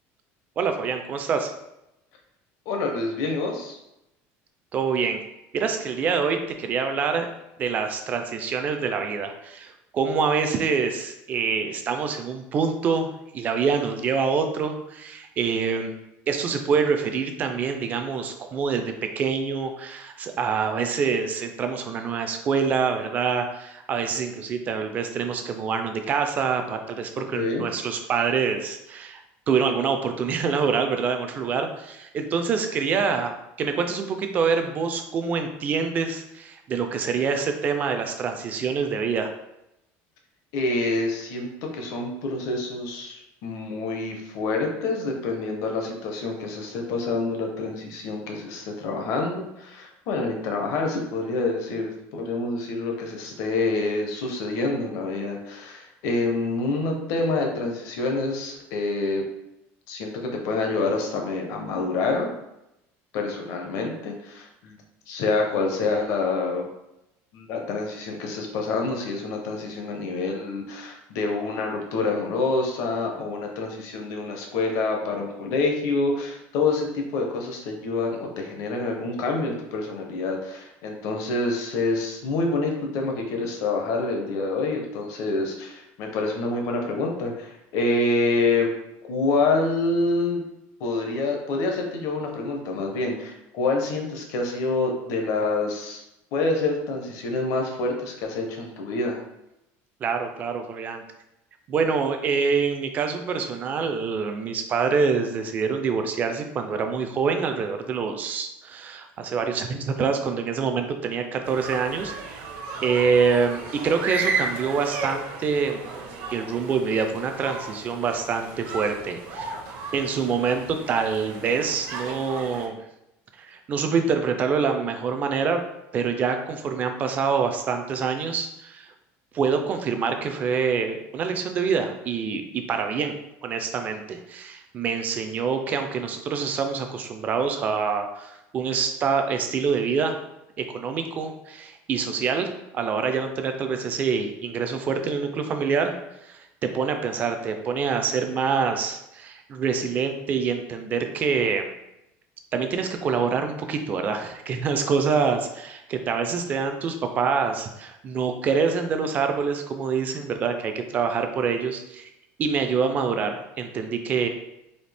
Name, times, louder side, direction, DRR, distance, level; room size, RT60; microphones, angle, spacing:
voice 1, 0.6-1.5 4.7-5.2 5.5-7.3 7.6-16.0 16.3-29.2 29.5-39.3 100.0-101.0 101.7-112.1 112.8-115.8 116.3-119.5 119.9-122.8 123.4-125.6 125.9-128.9 129.3-133.2 133.4-140.1 140.6-146.0 146.2-151.7 152.5-162.1 162.4-164.3, right 5 dB, 25° right, 6 dB, 0.4 m, -26 dB
voice 2, 2.7-3.8 27.3-27.6 40.5-59.2 59.9-62.3 63.1-64.8 65.1-66.7 67.3-88.7 89.1-90.4 90.8-96.0 96.3-99.2, left 3 dB, 55° left, 2 dB, 0.7 m, -27 dB
sound 1, 111.4-122.7, right 4 dB, 70° right, 0.8 m, -34 dB
4.2 x 2.7 x 3.3 m, 0.88 s
cardioid pair, 175°, 6 cm